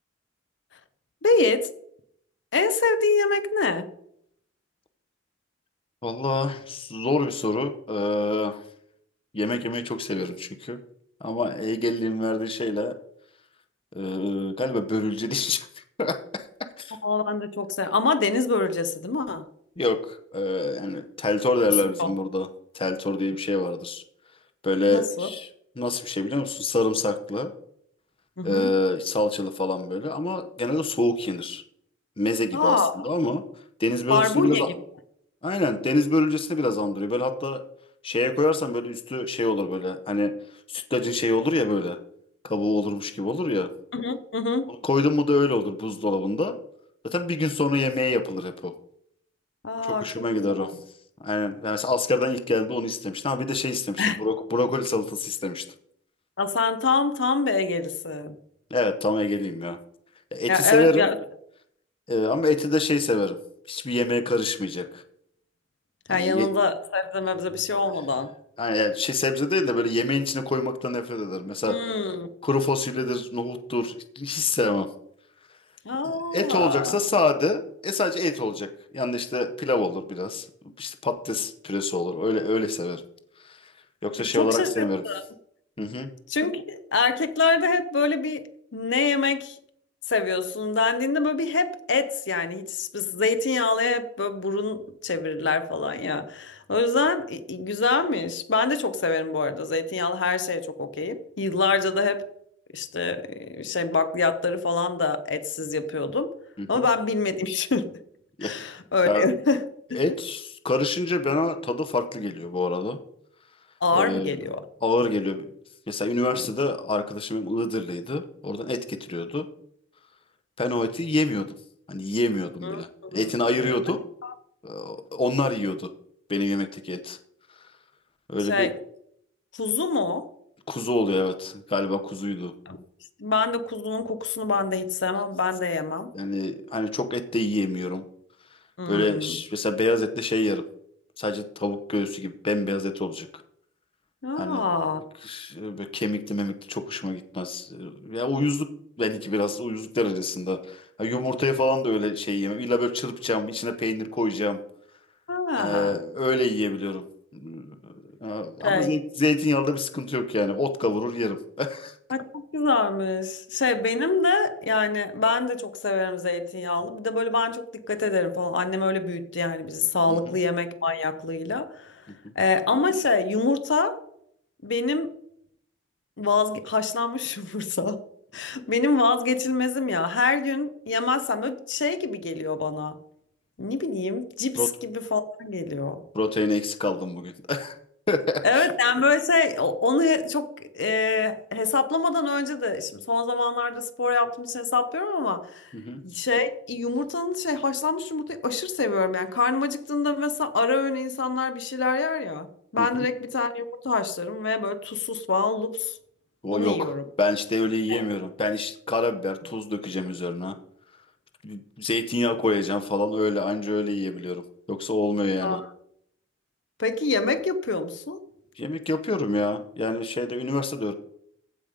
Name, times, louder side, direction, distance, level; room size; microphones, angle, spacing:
voice 1, 1.2-1.7 2.5-3.9 17.0-19.4 22.0-22.1 24.8-25.3 28.4-28.7 32.5-33.1 34.1-34.7 43.9-44.7 49.6-50.7 54.0-54.2 56.4-58.3 60.5-61.2 66.1-68.3 71.7-72.3 75.8-77.0 84.3-85.2 86.3-88.4 88.7-89.5 90.1-102.2 102.7-106.3 106.7-108.0 108.4-109.6 109.9-110.0 113.8-114.6 116.3-116.4 122.6-123.3 123.9-124.3 128.5-128.7 129.5-130.3 132.7-132.8 133.2-136.1 138.8-139.4 144.2-145.0 155.3-156.0 158.6-158.9 162.1-171.9 172.4-174.0 174.6-175.1 176.2-178.0 178.3-183.0 183.6-186.0 188.4-190.5 190.7-195.7 196.0-202.5 202.7-205.9 206.5-207.0 207.9-208.1 215.4-215.7 216.8-218.2, left 4 dB, 75° left, 0.8 m, -25 dB
voice 2, 6.0-8.6 9.3-10.8 11.2-12.9 13.9-16.4 16.8-17.0 19.8-22.5 22.7-24.0 24.6-25.5 25.8-27.5 28.4-31.6 32.2-33.4 33.8-34.7 35.4-37.6 38.0-40.4 40.7-42.0 42.4-43.7 44.8-46.6 47.0-48.7 50.0-50.7 51.2-55.6 58.7-59.8 60.3-61.1 62.1-63.4 63.7-65.0 66.1-66.5 68.6-71.8 72.4-74.9 76.0-83.0 84.0-85.0 85.8-86.1 106.6-106.8 108.4-108.8 109.1-109.2 109.9-113.0 113.9-114.4 114.8-115.5 115.9-119.5 120.6-121.5 121.9-124.0 124.6-125.9 126.3-127.2 128.3-128.7 130.7-132.5 136.1-138.0 138.9-140.6 141.2-143.3 144.4-144.6 145.2-148.7 149.0-154.6 155.6-157.0 157.3-157.7 158.2-161.9 170.1-170.2 184.5-184.7 186.1-187.8 188.1-188.4 195.8-196.0 202.8-203.1 206.4-206.9 207.2-210.5 211.4-215.6 218.6-220.9, left 2 dB, 30° left, 0.8 m, -26 dB
15.0 x 5.2 x 5.1 m
head